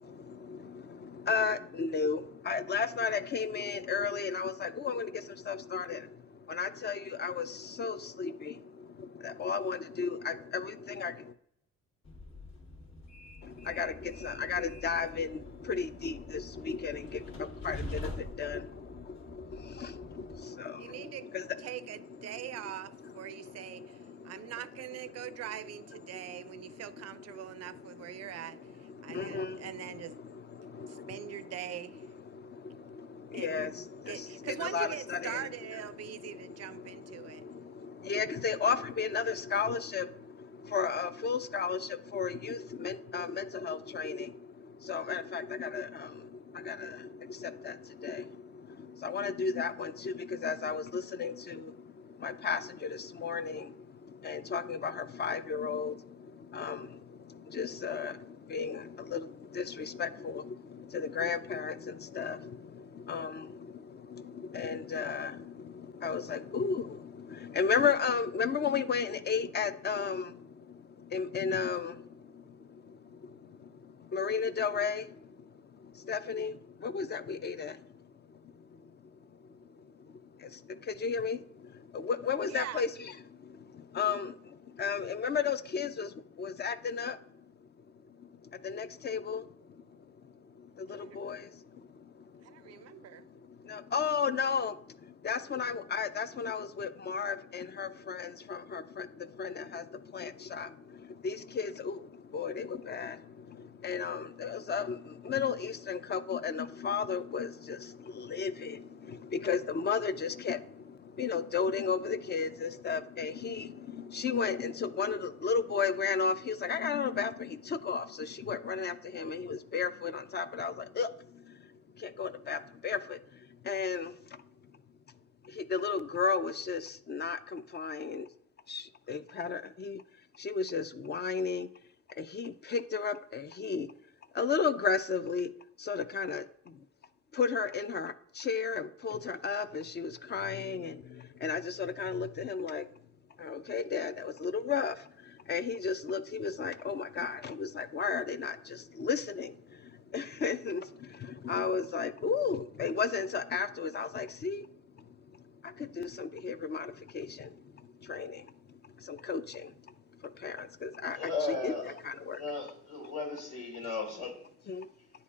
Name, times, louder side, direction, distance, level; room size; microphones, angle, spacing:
voice 1, 0.0-11.3 13.4-21.5 22.6-22.7 23.0-24.5 25.2-25.4 26.1-27.1 27.3-31.5 32.3-35.5 35.9-79.1 79.4-87.7 88.1-124.4 125.4-128.3 128.7-130.0 130.4-131.7 132.2-133.9 134.3-135.5 135.8-136.8 137.3-142.9 143.4-154.7 155.0-155.1 155.6-159.9 160.2-161.3 161.6-161.7 162.0-162.4 164.7-164.9, left 6 dB, 35° left, 0.4 m, -35 dB
Train, 12.0-20.4, left 1 dB, 65° left, 1.4 m, -46 dB
voice 2, 20.8-21.3 21.6-30.2 30.9-32.1 33.3-37.4 82.5-82.8 90.9-91.2 92.4-93.3, right 11 dB, 60° right, 0.4 m, -43 dB
voice 3, 161.1-161.9 162.3-164.4, left 4 dB, 85° left, 2.1 m, -35 dB
9.4 x 4.1 x 2.4 m
cardioid pair, 90°, 30 cm